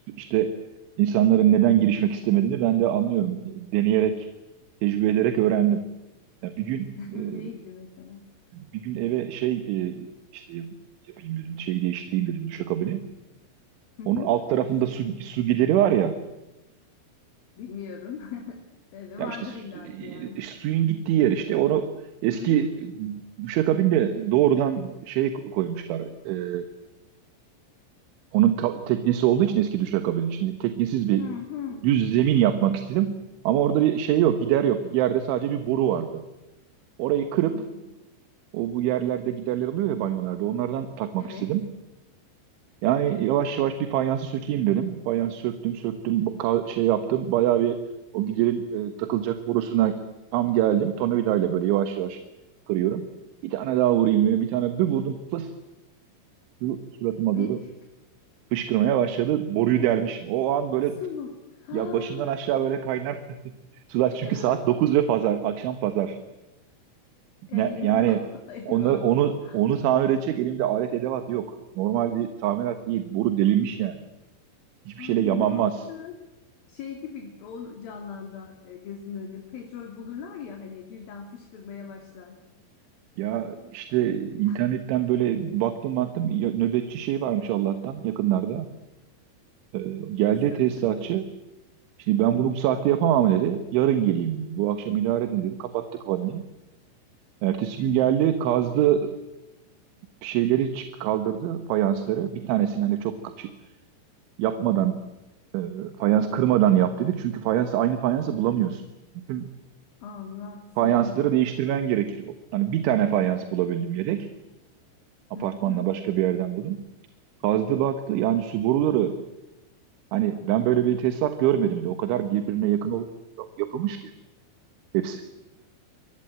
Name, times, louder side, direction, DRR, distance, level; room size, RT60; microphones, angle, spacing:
voice 1, 0.1-0.6 1.0-4.3 4.8-5.9 6.4-7.4 8.5-10.1 10.3-10.7 11.1-13.1 14.1-16.2 19.2-19.5 20.0-21.9 22.2-22.7 23.0-26.7 28.3-31.3 31.8-33.2 33.5-36.2 37.0-37.6 38.5-41.7 42.8-47.8 48.1-50.0 50.3-52.2 52.7-53.0 53.4-55.5 56.6-57.6 58.5-61.0 61.7-63.4 63.9-66.2 67.5-68.2 68.7-74.0 74.9-75.8 83.2-88.7 89.7-91.3 92.0-96.4 97.4-99.1 100.2-103.5 104.4-105.0 105.5-108.8 109.3-109.5 110.8-114.3 115.4-116.8 117.4-119.1 120.1-123.1 123.4-124.1 124.9-125.2, right 11 dB, 85° right, 9 dB, 3.7 m, -24 dB
voice 2, 6.9-8.2 14.0-14.3 14.8-15.2 17.6-18.6 18.9-20.4 22.3-22.7 31.2-31.9 37.5-37.8 41.2-41.5 54.8-55.0 57.3-57.7 59.8-60.0 61.0-61.3 61.6-62.3 64.3-64.6 67.5-69.0 69.4-69.6 75.0-76.2 76.7-82.4 84.5-84.6 90.3-91.0 92.2-92.6 97.5-98.2 98.8-99.0 110.0-111.3 115.3-115.9, left 7 dB, 55° left, 4 dB, 3.9 m, -39 dB
27.0 x 22.5 x 9.0 m, 1.0 s
omnidirectional pair, 5.3 m